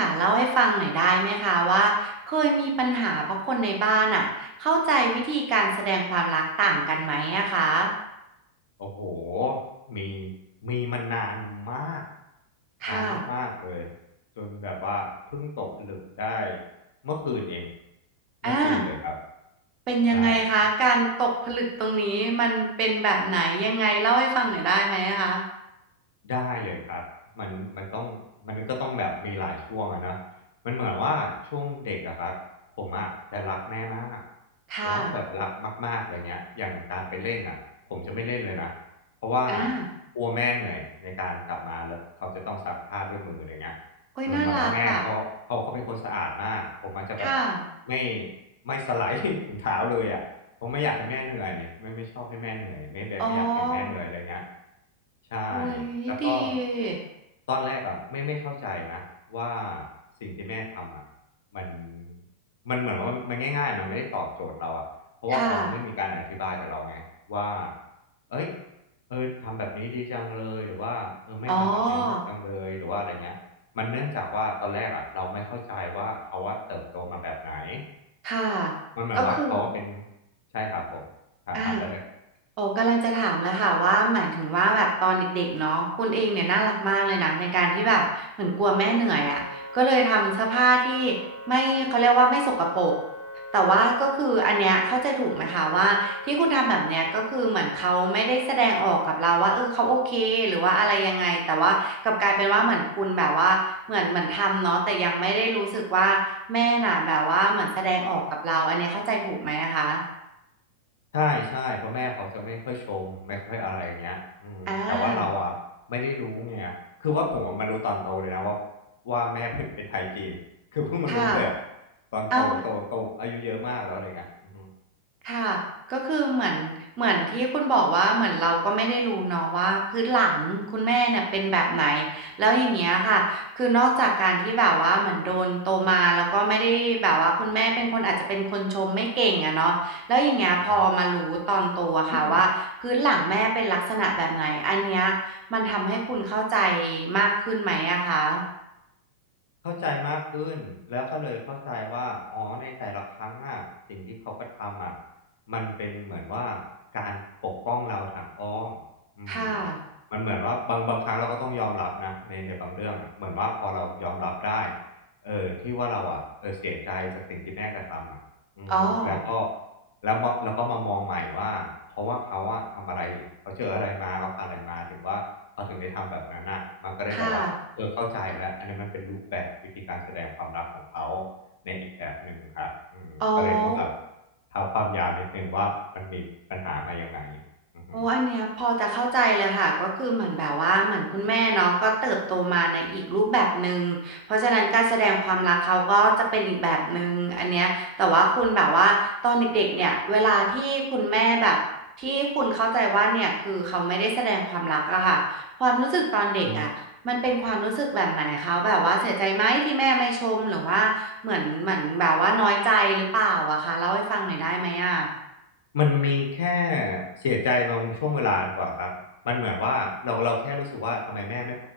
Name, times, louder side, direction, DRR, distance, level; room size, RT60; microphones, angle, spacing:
voice 1, 0.0-7.9 12.8-13.2 18.4-18.8 19.9-25.4 34.7-35.2 39.5-39.8 44.2-45.0 47.2-47.6 53.2-53.9 55.5-57.0 65.3-65.7 71.5-72.2 78.2-78.7 79.2-79.6 81.5-81.8 82.6-91.1 91.5-92.9 93.5-110.0 114.7-115.3 121.1-121.4 122.3-122.5 125.2-125.6 125.9-148.4 159.3-159.8 168.7-169.2 177.1-177.5 183.2-183.8 187.9-201.6 202.0-206.7 207.0-215.1, right 3 dB, 35° right, 1 dB, 0.5 m, -23 dB
voice 2, 8.8-9.6 9.9-10.3 10.6-12.0 12.9-13.9 14.4-16.6 17.0-17.7 18.4-19.1 20.1-20.4 26.2-27.0 27.4-30.2 30.6-32.3 32.8-34.2 34.8-37.6 37.9-38.7 39.2-39.7 40.1-43.7 44.3-47.3 47.9-48.3 48.6-50.2 50.6-54.4 55.3-56.6 57.5-59.0 59.3-59.8 60.2-61.0 61.5-62.2 62.6-64.9 65.2-67.0 67.3-67.7 68.3-68.5 69.1-73.3 73.7-77.8 79.0-80.0 80.5-81.0 81.5-82.0 111.1-115.6 115.9-116.7 117.0-118.6 119.0-120.4 120.7-121.5 122.1-124.7 140.6-140.8 142.2-142.4 149.6-153.6 153.9-154.9 155.5-156.6 156.9-158.8 159.2-159.7 160.1-164.7 165.2-168.2 168.6-169.4 170.0-173.2 173.6-175.2 175.6-177.5 177.8-179.5 179.9-181.2 181.6-183.9 184.5-186.2 186.5-187.4 187.7-188.1 206.4-206.7 215.7-218.9 219.2-221.7, left 3 dB, 60° left, 2 dB, 0.4 m, -30 dB
Wind instrument woodwind instrument, 88.7-99.0, left 1 dB, 80° right, 0.8 m, -39 dB
2.7 x 2.0 x 2.3 m, 0.85 s
figure-of-eight pair, 90°, 0 cm